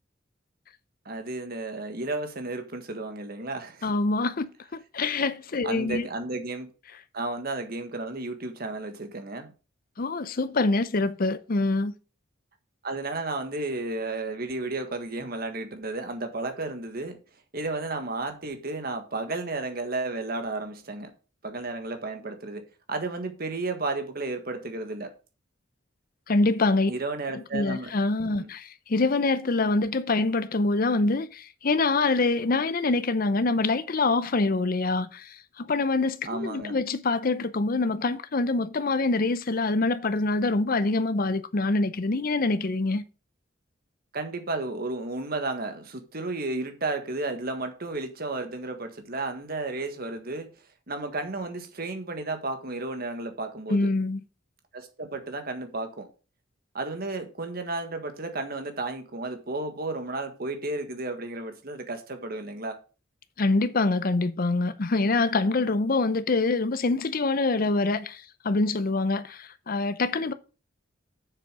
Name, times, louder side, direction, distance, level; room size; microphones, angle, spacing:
voice 1, 1.0-3.9 5.6-6.7 7.1-9.5 12.8-17.2 17.5-21.1 21.4-25.1 26.9-27.9 28.2-28.5 36.2-36.8 44.1-50.5 50.9-53.9 54.7-56.1 56.7-62.8, right 2 dB, 50° right, 1.6 m, -33 dB
voice 2, 3.8-6.1 10.0-11.9 26.3-26.9 27.3-43.0 53.7-54.2 63.4-70.3, left 3 dB, 45° left, 0.6 m, -25 dB
7.0 x 6.8 x 5.0 m
head